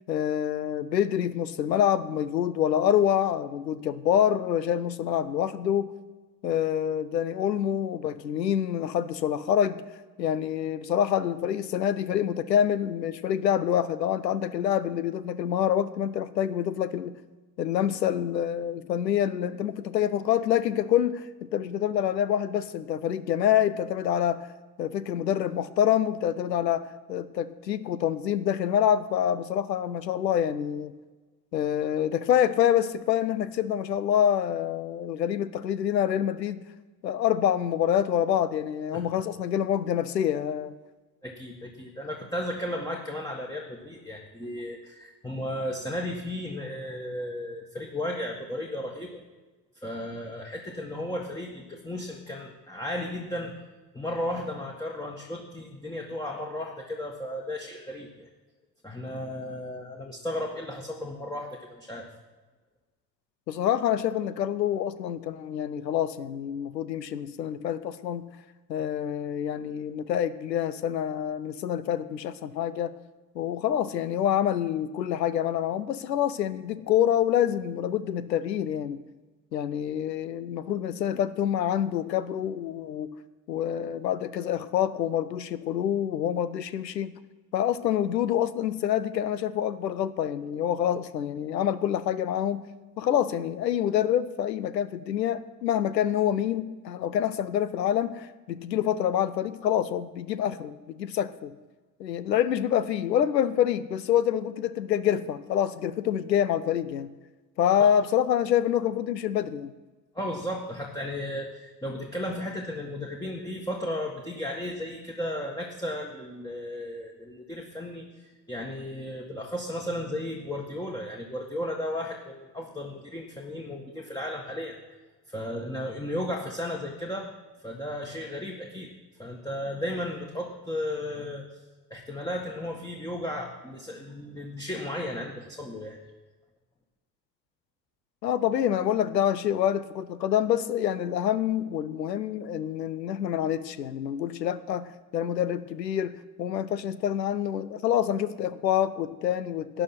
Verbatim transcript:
بدري في نص الملعب مجهود ولا أروع، مجهود جبار، شايل نص الملعب لوحده. داني أولمو باك يمين حدث ولا حرج. يعني بصراحة الفريق السنة دي فريق متكامل، مش فريق لاعب الواحد. اه انت عندك اللاعب اللي بيضيف لك المهارة وقت ما انت محتاج، بيضيف لك اللمسة الفنية اللي انت ممكن تحتاجها في اوقات، لكن ككل انت مش بتعتمد على لاعب واحد بس، انت فريق جماعي بتعتمد على فكر مدرب محترم، وبتعتمد على تكتيك وتنظيم داخل الملعب. فبصراحة ما شاء الله يعني ده كفاية كفاية بس كفاية ان احنا كسبنا ما شاء الله الغريب التقليدي لينا ريال مدريد اربع مباريات ورا بعض. يعني هم خلاص اصلا جالهم عقده نفسيه. اكيد اكيد انا كنت عايز اتكلم معاك كمان على ريال مدريد. يعني هم السنه دي في فريق واجع بطريقه رهيبه، فحته ان هو الفريق يبقى في موسم كان عالي جدا ومره واحده مع كارلو انشيلوتي الدنيا تقع مره واحده كده، فده شيء غريب يعني. فاحنا انا مستغرب ايه اللي حصل لهم مره واحده كده، مش عارف بصراحة. أنا شايف إن كارلو أصلا كان يعني خلاص، يعني المفروض يمشي من السنة اللي فاتت أصلا. آه يعني النتائج لها سنة من السنة اللي فاتت مش أحسن حاجة، وخلاص يعني هو عمل كل حاجة عملها معاهم، بس خلاص يعني دي الكورة ولازم ولابد من التغيير يعني. يعني المفروض من السنة اللي فاتت هم عنده كبروا، وبعد كذا إخفاق ومرضوش يقولوه وهو مرضيش يمشي. فأصلا وجوده أصلا السنة دي كان أنا شايفه أكبر غلطة. يعني هو خلاص أصلا يعني عمل كل حاجة معاهم، فخلاص يعني اي مدرب في اي مكان في الدنيا مهما كان هو مين، لو كان احسن مدرب في العالم بتجي له فتره مع الفريق خلاص هو بيجيب اخره، بيجيب سقفه. اللعيب مش بيبقى فيه ولا بيبقى في الفريق، بس هو زي ما بتقول كده تبقى جرفه، خلاص جرفته مش جايه مع الفريق يعني. فبصراحه انا شايف انه كان المفروض يمشي بدري يعني. اه بالظبط. حتى يعني لو بتتكلم في حته ان المدربين دي فتره بتيجي عليه زي كده نكسه للمدير الفني، يعني بالاخص مثلا زي جوارديولا. يعني جوارديولا ده واحد من افضل المديرين الفنيين موجودين في العالم حاليا، فانه يوقع في سنه زي كده فده شيء غريب اكيد. فانت دايما بتحط احتمالات ان هو فيه بيوقع لشيء معين عنده حصل له يعني. اه طبيعي، ما انا بقول لك ده شيء وارد في كرة القدم، بس يعني الاهم والمهم ان ان احنا ما نعاندش، يعني ما نقولش لا ده المدرب كبير وما ينفعش نستغنى عنه. خلاص انا شفت اخفاق والتاني والتاني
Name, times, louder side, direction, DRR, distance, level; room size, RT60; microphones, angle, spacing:
voice 1, 0.1-5.9 6.4-9.8 10.2-17.2 17.6-24.5 24.8-30.9 31.5-36.6 37.0-40.7 63.5-68.3 68.7-73.0 73.4-79.0 79.5-83.1 83.5-87.2 87.5-92.6 93.0-101.5 102.0-107.1 107.6-109.7 138.2-149.8, left 10 dB, 90° left, 14 dB, 0.6 m, -26 dB
voice 2, 41.2-49.2 49.8-53.5 53.9-58.3 58.8-62.1 107.8-107.9 110.1-124.8 125.3-127.3 127.6-128.9 129.2-131.6 131.9-136.0, left 1 dB, 10° left, 0 dB, 1.6 m, -34 dB
11.5 x 9.9 x 5.9 m, 1.2 s
hypercardioid pair, 60°, 49 cm